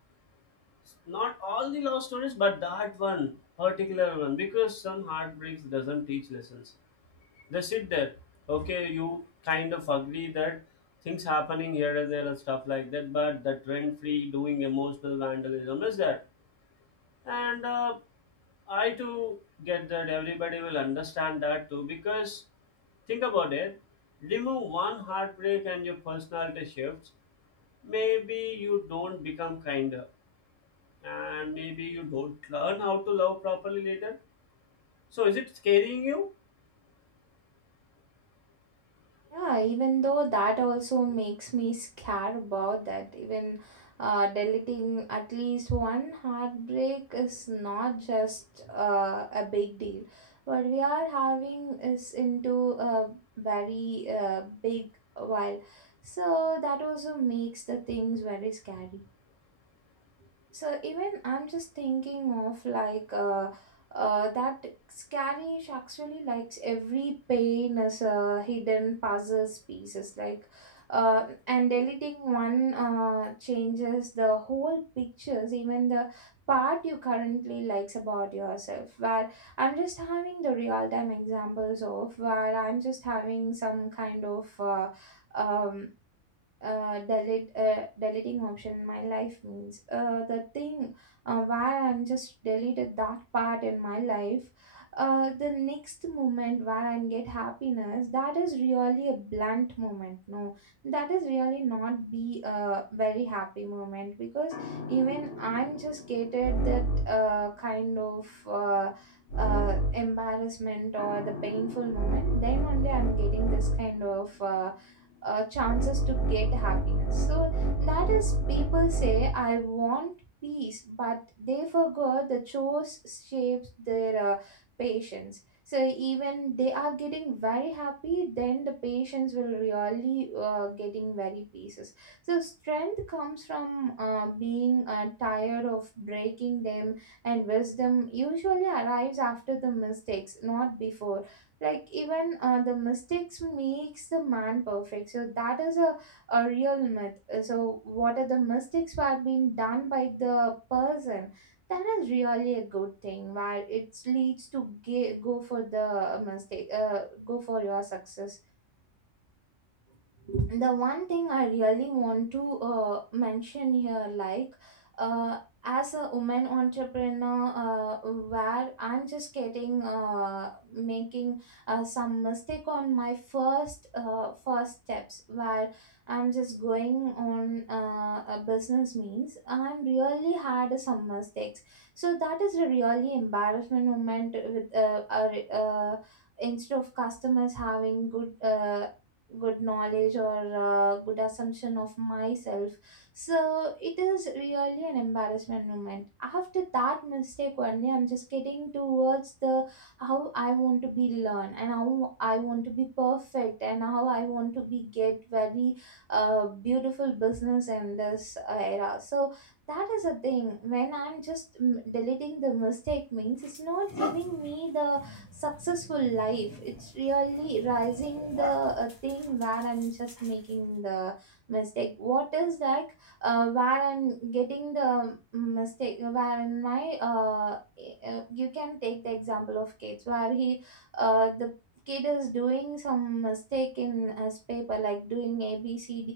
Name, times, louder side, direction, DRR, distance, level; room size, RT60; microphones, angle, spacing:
voice 1, 1.1-6.6 7.5-8.1 8.5-10.6 11.0-16.2 17.2-18.0 18.7-22.4 23.1-23.8 24.2-27.0 27.8-30.1 31.0-34.2 35.1-36.3, left 6 dB, 80° left, 5 dB, 1.1 m, -30 dB
voice 2, 39.3-54.9 55.2-59.0 60.5-85.9 86.6-114.9 115.2-120.1 120.4-125.4 125.7-158.4 160.3-188.9 189.3-231.5 231.9-236.1, right 4 dB, 75° right, 2 dB, 0.4 m, -30 dB
sound 1, 104.5-107.3 109.3-110.1 111.0-114.0 115.6-119.5, right 2 dB, 55° left, 0.7 m, -28 dB
sound 2, 212.6-212.8 213.4-220.8, left 2 dB, 35° left, 0.3 m, -42 dB
3.1 x 2.3 x 2.8 m, 0.27 s
omnidirectional pair, 1.3 m